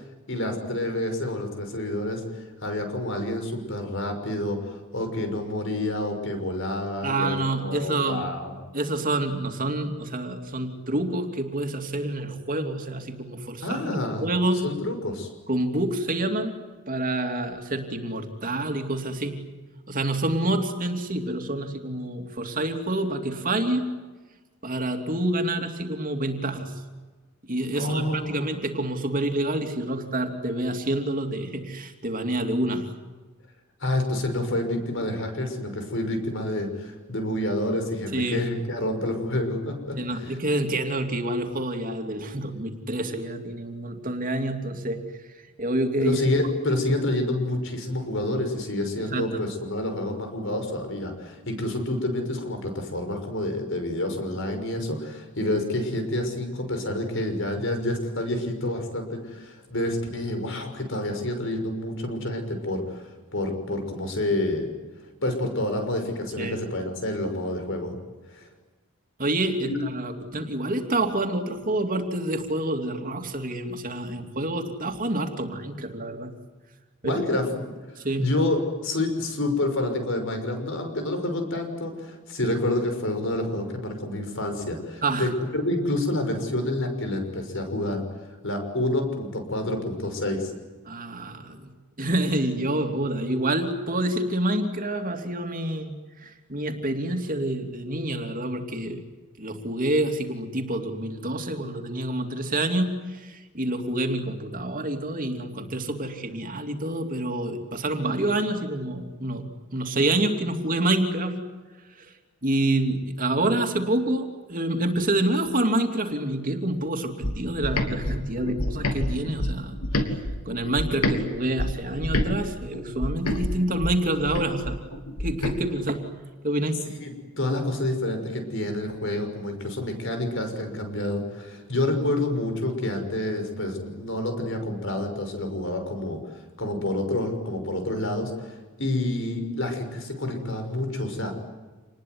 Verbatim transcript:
y las tres veces o los tres servidores había como alguien súper rápido o que no moría o que volaba. Ah, no, eso, eso son, no son, o sea, son trucos que puedes hacer en el juego, o sea, así como forzar ah, juegos. Son trucos. Con bugs se llaman, para hacerte inmortal y cosas así. O sea, no son mods en sí, pero son así como forzar el juego para que falle, para tú ganar así como ventajas. Y eso oh. prácticamente es como súper ilegal, y si Rockstar te ve haciéndolo, te, te banea de una. Ah, entonces no fue víctima de hackers, sino que fui víctima de, de bugueadores y gente sí. que, que rompe el juego. Sí, no, es que entiendo que igual el juego ya es del dos mil trece, ya tiene un montón de años, entonces es obvio que... Pero sigue, pero sigue trayendo muchísimos jugadores y sigue siendo pues, uno de los juegos más jugados todavía. Incluso tú te metes como a plataformas como de, de videos online y eso, y ves que G T A cinco, a pesar de que ya, ya, ya está viejito bastante, ves que, wow, que todavía sigue trayendo mucha, mucha gente por... Por, por cómo se... Pues por todas las modificaciones sí. que se pueden hacer en los modos de juego. Oye, igual he estado jugando otro juego aparte de juegos de Rockstar Games. O sea, en juegos estaba jugando harto Minecraft, la verdad. ¿Minecraft? Sí. Yo soy súper fanático de Minecraft. No, aunque no lo juego tanto, sí recuerdo que fue uno de los juegos que marcó mi infancia. Ah. Recuerdo incluso la versión en la que la empecé a jugar, la uno punto cuatro punto seis. Yo, puta, igual puedo decir que Minecraft ha sido mi, mi experiencia de, de niño, la verdad, porque lo jugué así como tipo dos mil doce, cuando tenía como trece años, y lo jugué en mi computadora y todo, y lo encontré súper genial y todo, pero pasaron varios años, así como unos, unos seis años que no jugué Minecraft, y ahora hace poco eh, empecé de nuevo a jugar Minecraft y me quedé un poco sorprendido de la, de la cantidad de cosas que tiene, o sea... Con el Minecraft que jugué hace años atrás, es sumamente distinto al Minecraft de ahora. O sea, ¿qué, qué, qué pensás? ¿Qué opináis? Sí, todas las cosas diferentes que tiene el juego, como incluso mecánicas que han cambiado. Yo recuerdo mucho que antes pues, no lo tenía comprado, entonces lo jugaba como, como, por otro, como por otros lados. Y la gente se conectaba mucho, o sea,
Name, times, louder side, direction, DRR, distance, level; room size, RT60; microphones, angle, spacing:
voice 1, 0.3-8.5 13.6-14.3 14.6-15.3 27.7-28.4 33.8-40.4 46.0-64.7 65.2-68.0 68.3-68.5 69.7-69.8 77.0-77.6 78.2-88.0 88.4-90.5 126.9-141.3, left 1 dB, 60° left, 6 dB, 6.1 m, -28 dB
voice 2, 7.0-8.2 8.7-14.6 15.5-16.5 16.9-19.4 19.9-23.8 24.6-26.7 27.5-32.9 38.1-38.4 40.0-45.0 45.6-46.2 49.1-49.4 66.4-66.6 69.2-76.3 77.0-77.2 78.0-78.3 85.0-85.3 90.8-91.7 92.0-95.9 96.2-99.0 99.4-109.4 109.7-111.4 112.0-112.1 112.4-119.8 120.1-120.2 120.4-124.8 125.2-126.0 126.4-126.8, right 1 dB, 40° right, 5 dB, 2.9 m, -27 dB
sound 1, 117.2-121.2 121.6-125.6, left 1 dB, 90° left, 3.2 m, -28 dB
28.0 x 20.5 x 9.6 m, 1.3 s
head